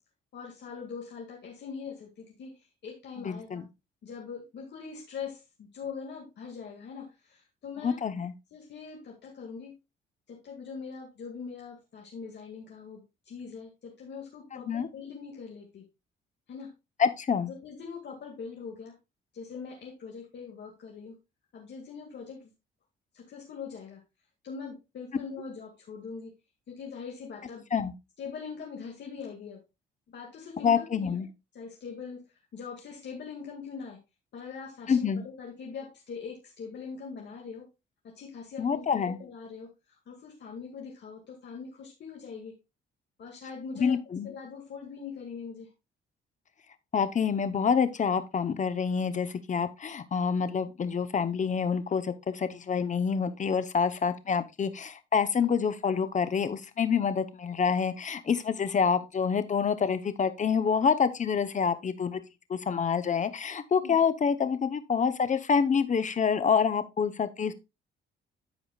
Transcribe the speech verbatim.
और सालों दो साल तक ऐसे नहीं रह सकती क्योंकि एक टाइम आएगा बिल्कुल, जब बिल्कुल ही स्ट्रेस जो होगा ना भर जाएगा, है ना? तो वो मैं तो है। सिर्फ़ ये तब तक करूँगी जब तक जो मेरा जो भी मेरा फ़ैशन डिज़ाइनिंग का वो चीज़ है, जब तक मैं उसको हुँ, प्रॉपर हुँ। बिल्ड नहीं कर लेती, है ना? अच्छा, जब जिस दिन वो प्रॉपर बिल्ड हो गया, जैसे मैं एक प्रोजेक्ट पे वर्क कर रही हूँ, अब जिस दिन वो प्रोजेक्ट सक्सेसफुल हो जाएगा, तो मैं बिल्कुल मैं वो जॉब छोड़ दूँगी क्योंकि ज़ाहिर-सी बात है अब अच्छा, स्टेबल इनकम इधर से भी आएगी अब। बात तो सिर्फ़ इनकम की वाक़ई है, में। चाहे स्टेबल जॉब से स्टेबल इनकम क्यों ना आए, पर अगर आप हुँ, फ़ैशन हुँ, फ़ॉलो करके भी आप स्टे एक स्टेबल इनकम बना रहे हो, अच्छी खासी वो अपनी तो है, चीज़ें चला रहे हो और फिर फैमिली को दिखाओ, तो फैमिली खुश भी हो जाएगी और शायद मुझे लगता है बिल्कुल। उसके बाद वो फ़ोर्स भी नहीं करेंगे मुझे। वाक़ई में बहुत अच्छा आप काम कर रही हैं, जैसे कि आप अ, मतलब जो फैमिली है उनको जब तक सैटिस्फाई नहीं होती और साथ-साथ में आपकी पैशन को जो फ़ॉलो कर रहे हैं उसमें भी मदद मिल रहा है। इस वज़ह से आप जो है दोनों तरफ ही करते हैं, बहुत अच्छी तरह से आप ये दोनों चीज़ को सँभाल रहे हैं। तो क्या हुँ, होता है कभी-कभी बहुत सारे फैमिली प्रेशर और आप बोल सकते हैं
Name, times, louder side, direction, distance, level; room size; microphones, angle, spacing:
voice 1, 0.3-3.6 4.0-8.0 8.5-9.8 10.3-15.8 16.5-16.7 17.6-18.9 19.3-21.2 21.5-22.5 23.1-24.0 24.4-26.3 26.7-27.6 28.2-29.6 30.1-31.2 31.5-32.2 32.5-34.0 34.3-37.7 38.0-39.7 40.1-42.5 43.2-44.0 44.2-45.7 63.8-64.0, left 5 dB, 60° left, 2.2 m, -42 dB
voice 2, 3.2-3.6 7.8-8.3 14.5-14.9 17.0-17.5 27.7-27.9 30.6-31.3 34.9-35.2 38.6-39.2 43.8-44.3 46.9-62.2 62.5-67.5, left 6 dB, 40° left, 0.9 m, -27 dB
14.0 x 4.9 x 2.4 m
cardioid pair, 90°, 20 cm